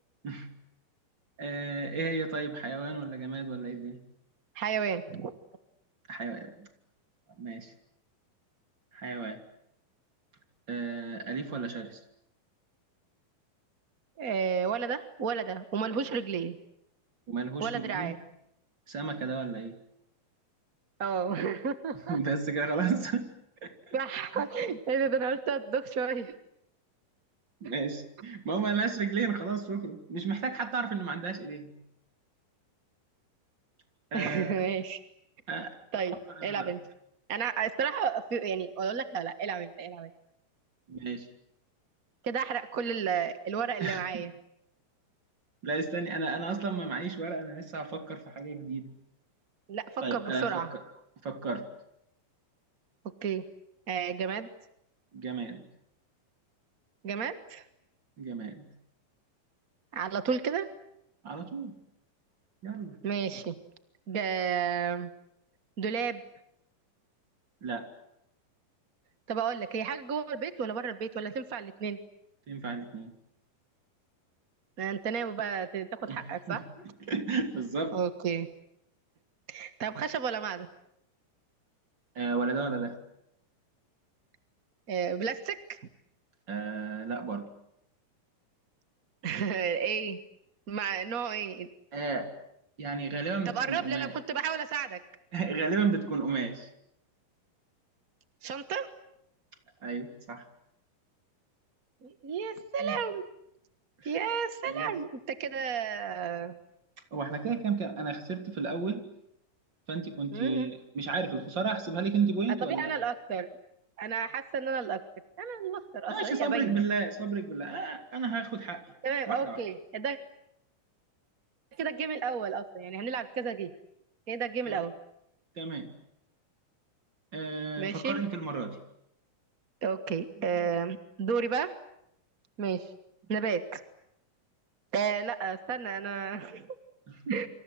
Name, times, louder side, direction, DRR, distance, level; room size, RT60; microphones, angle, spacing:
voice 1, 1.4-4.0 6.1-6.7 7.4-7.7 8.9-9.4 10.7-12.0 17.3-18.1 18.9-19.8 22.1-23.3 23.6-24.0 27.6-31.8 34.1-34.6 35.5-35.8 36.3-36.7 40.9-41.3 43.8-44.2 45.6-48.9 50.0-50.8 51.2-51.7 55.1-55.6 58.2-58.7 61.2-61.8 62.6-63.0 67.6-67.9 72.5-73.1 76.0-76.6 77.0-78.0 82.1-83.0 86.5-87.5 91.9-92.3 92.8-94.2 95.3-96.7 99.8-100.4 102.8-103.0 104.0-104.1 104.7-104.9 107.1-109.1 109.9-112.9 116.1-118.8 119.3-119.6 124.7-124.8 125.5-125.9 127.3-128.8 130.4-130.5 137.1-137.4, right 4 dB, 30° right, 7 dB, 3.5 m, -33 dB
voice 2, 4.5-5.4 14.2-16.6 17.6-18.2 21.0-22.2 23.9-26.3 34.1-35.0 35.9-36.1 36.4-36.8 37.3-40.1 42.2-44.3 49.7-49.8 50.1-50.7 53.2-53.4 53.9-54.5 57.0-57.6 59.9-60.7 63.0-63.6 64.1-65.1 65.8-66.2 69.3-72.0 74.8-76.6 77.9-78.5 79.5-80.7 84.9-85.8 89.2-90.2 90.7-91.7 93.4-95.0 98.4-98.9 102.0-103.2 104.0-106.5 110.3-110.7 112.7-113.5 114.0-115.0 115.4-116.7 119.0-120.2 121.8-123.7 124.3-124.9 127.8-128.2 129.8-131.7 132.6-132.9 133.3-133.8 134.9-136.7 137.3-137.5, right 6 dB, 60° right, 11 dB, 0.9 m, -32 dB
28.0 x 26.5 x 7.9 m, 0.77 s
omnidirectional pair, 4.1 m